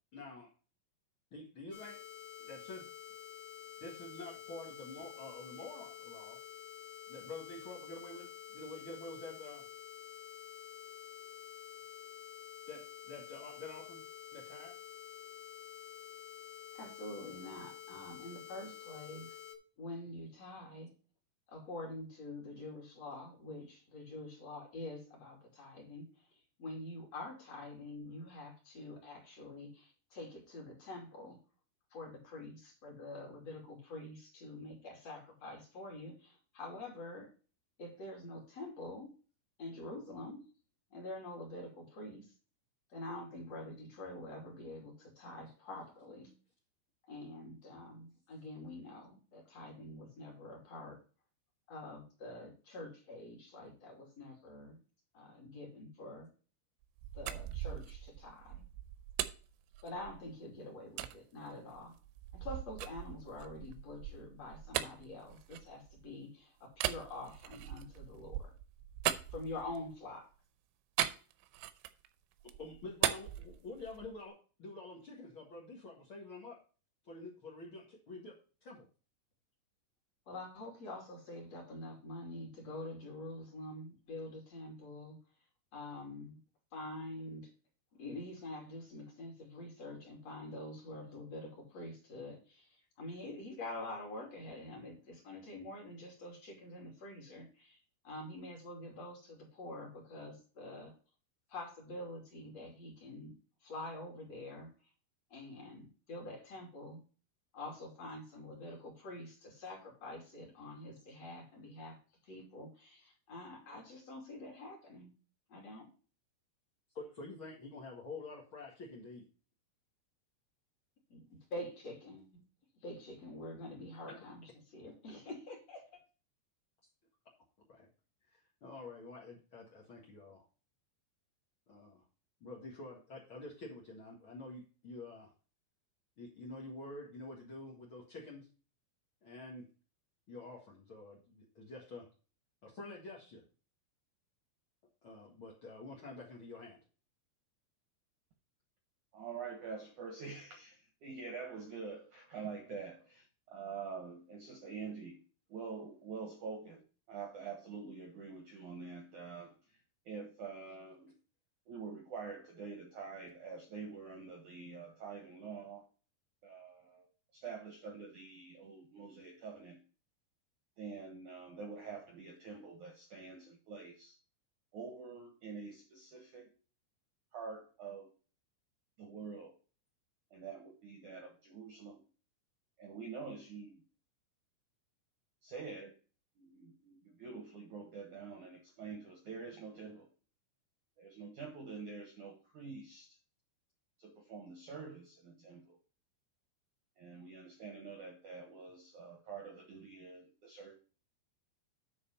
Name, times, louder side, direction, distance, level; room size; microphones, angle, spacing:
voice 1, 0.1-0.5 1.3-2.0 2.4-2.8 3.8-6.4 7.1-9.7 12.7-14.0 14.3-14.7 72.4-76.6 77.0-78.3 78.6-78.9 116.9-119.3 124.1-124.2 127.7-127.9 128.6-130.4 131.7-132.0 132.4-135.3 136.2-138.5 139.2-139.7 140.3-142.1 142.6-143.4 145.0-146.8, left 2 dB, 85° left, 1.1 m, -48 dB
sound 1, 1.7-19.6, left 10 dB, 65° left, 2.5 m, -50 dB
voice 2, 16.7-19.4 19.8-20.9 21.5-31.4 31.9-37.3 37.8-39.1 39.6-40.4 40.9-42.3 42.9-46.3 47.1-51.0 51.7-54.8 55.1-56.3 57.1-58.6 59.8-61.9 62.3-68.5 69.3-70.3 80.3-85.2 85.7-86.4 86.7-87.5 88.0-97.8 98.0-100.9 101.5-103.3 103.6-104.7 105.3-107.0 107.5-112.0 112.2-115.1 115.5-115.9 121.1-121.2 121.5-122.4 122.8-124.4 124.7-125.9, left 2 dB, 40° left, 3.1 m, -46 dB
sound 2, 56.8-60.4 61.0-61.2 61.7-66.2 66.7-70.0 71.0-72.1 72.4-74.2, right 13 dB, 85° right, 3.1 m, -39 dB
voice 3, 149.1-155.2 155.5-156.8 157.1-159.5 160.1-161.1 161.7-165.8 166.4-167.1 167.3-169.8 170.8-174.1 174.7-176.5 177.3-178.1 179.0-179.5 180.3-182.0 182.8-183.8 185.4-185.9 186.4-190.1 191.0-193.2 194.0-195.8 197.0-200.7, right 5 dB, 70° right, 1.9 m, -46 dB
9.7 x 4.7 x 5.4 m
omnidirectional pair, 5.5 m